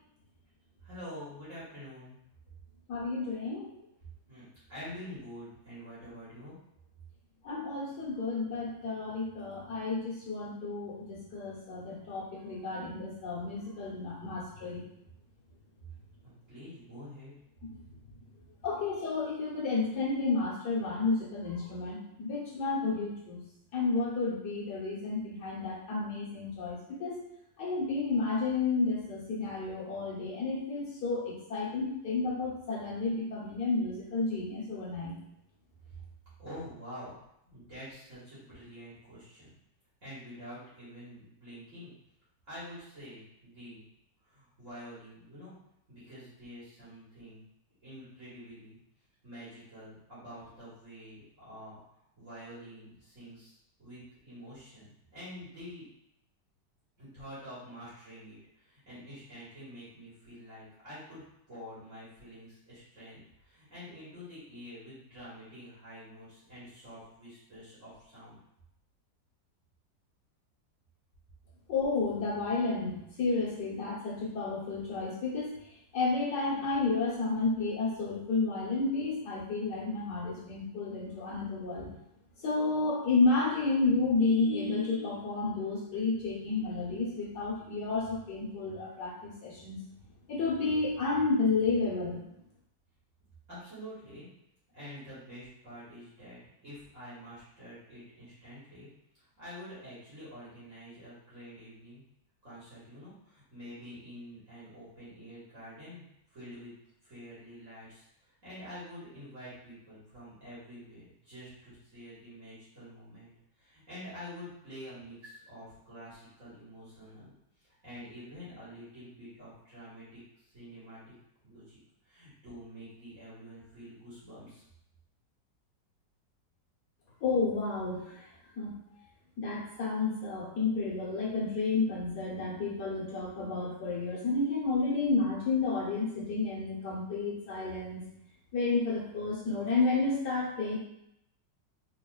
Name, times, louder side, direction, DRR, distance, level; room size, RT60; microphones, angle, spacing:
voice 1, 0.8-2.2 4.3-4.4 4.7-6.5 16.2-17.4 36.4-37.1 37.4-39.5 40.0-41.9 42.5-43.8 44.3-45.6 45.9-47.4 47.8-48.8 49.2-51.8 52.2-55.9 57.0-68.4 93.5-94.3 94.7-98.9 99.4-102.0 102.4-106.0 106.3-106.7 107.0-108.0 108.4-113.3 113.6-117.3 117.8-120.2 120.5-121.1 121.4-121.8 122.0-124.6, equal, 45° right, -11 dB, 2.0 m, -47 dB
voice 2, 2.9-3.7 7.4-14.8 17.6-17.7 18.6-23.4 23.7-27.2 27.6-35.2 71.7-75.5 75.9-81.9 82.4-89.8 90.3-92.2 127.2-128.2 128.6-128.7 129.4-138.0 138.5-140.8, left 3 dB, 70° left, -6 dB, 1.8 m, -31 dB
4.3 x 3.8 x 2.4 m, 0.79 s
omnidirectional pair, 1.9 m